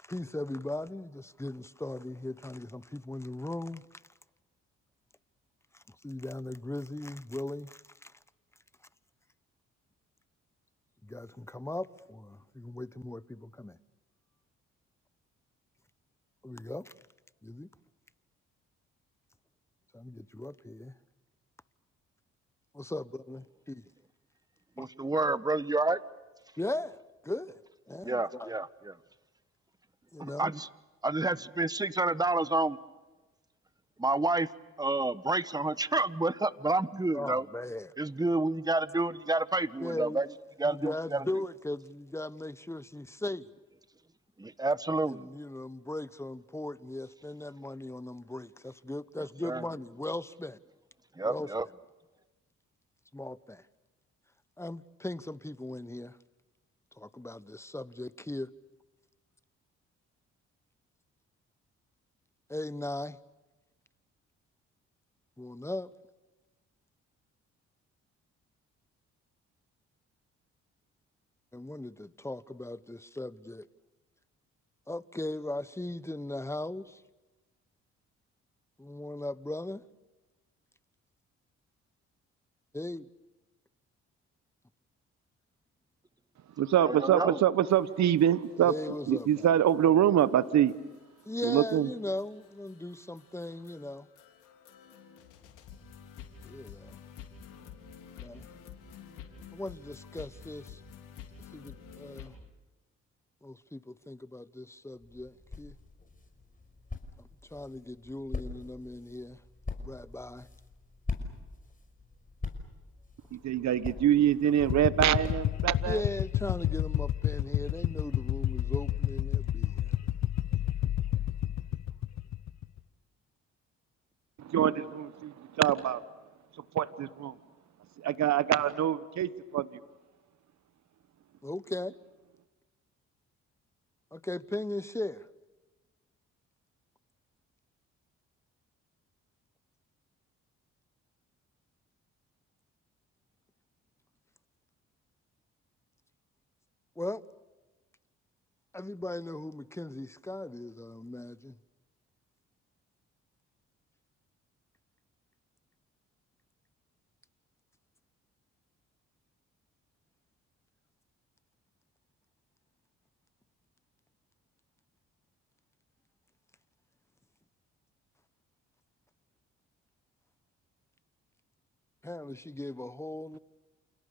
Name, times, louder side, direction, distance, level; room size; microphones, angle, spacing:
voice 1, 0.0-4.0 5.7-8.1 11.0-13.8 16.4-16.9 17.4-17.7 19.9-20.9 22.7-23.8 24.8-24.9 26.6-27.0 27.2-27.6 27.9-28.5 30.1-30.5 37.1-37.9 39.8-40.2 40.6-43.5 45.1-50.6 51.2-51.5 53.1-53.7 54.6-56.2 57.0-58.5 62.5-63.2 65.4-65.9 71.5-73.7 74.9-77.0 78.8-79.8 82.7-83.1 88.6-89.5 90.0-90.1 91.2-94.1 96.4-97.0 98.2-98.5 99.5-100.8 101.5-102.3 103.4-105.8 107.2-109.4 109.8-110.5 115.9-119.9 131.4-131.9 134.1-135.3 147.0-147.2 148.7-151.5 172.0-173.4, left 1 dB, 10° left, 1.2 m, -38 dB
voice 2, 24.8-26.0 28.0-29.0 30.2-30.7 31.0-32.8 34.0-34.5 34.8-37.5 38.0-40.3 40.6-41.2 44.4-45.3 49.4-49.6 51.2-51.7 86.8-87.4, right 2 dB, 10° right, 1.2 m, -29 dB
voice 3, 86.6-88.7 89.1-90.7 91.4-91.9 113.3-116.0 124.4-126.0 126.7-127.4 128.0-129.8, right 10 dB, 60° right, 1.2 m, -25 dB
sound 1, 87.7-87.8 88.2-88.3 88.7-88.8 89.2-89.3 89.7-89.8 90.2-90.3 90.7-102.4, left 7 dB, 80° left, 4.0 m, -50 dB
sound 2, 104.9-115.9, left 3 dB, 25° left, 5.9 m, -42 dB
sound 3, 114.6-122.8, left 12 dB, 60° left, 1.1 m, -30 dB
29.0 x 28.5 x 6.9 m
supercardioid pair, 50°, 31 cm